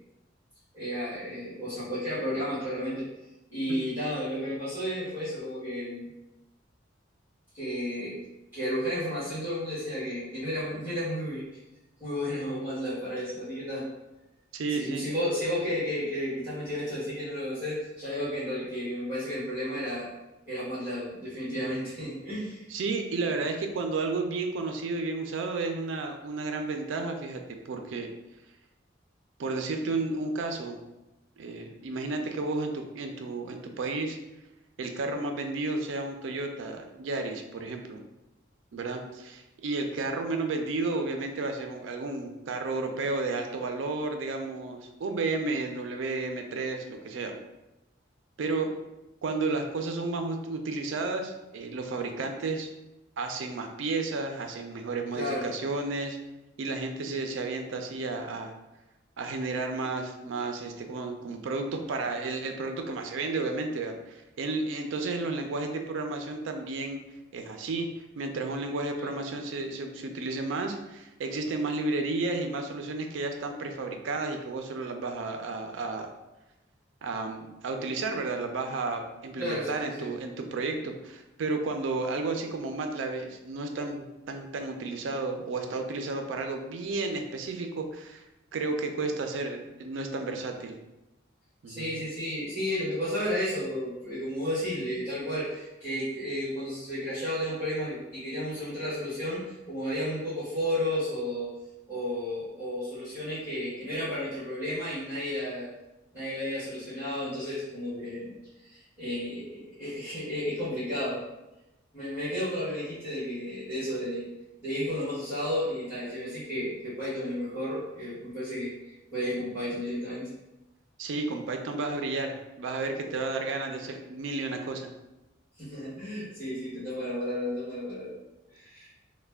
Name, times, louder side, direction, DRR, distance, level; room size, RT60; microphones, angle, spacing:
voice 1, 0.7-3.1 3.5-6.1 7.5-8.1 8.5-11.5 12.0-13.8 14.7-20.1 20.4-22.7 55.1-55.5 68.9-69.1 79.4-80.1 91.7-101.5 101.9-105.7 106.1-108.3 108.6-111.2 111.9-114.3 114.6-120.3 125.6-128.1 128.5-128.9, equal, 10° right, -14 dB, 1.5 m, -32 dB
voice 2, 14.5-15.0 21.6-21.8 22.7-28.1 29.4-30.8 31.4-34.2 34.8-38.0 38.7-47.4 48.4-48.8 49.2-52.7 53.2-56.2 56.6-58.6 59.2-67.0 67.3-76.1 77.0-88.2 88.5-90.8 91.6-91.9 121.0-124.9, right 3 dB, 70° right, 5 dB, 0.4 m, -32 dB
3.2 x 2.1 x 3.4 m, 0.99 s
head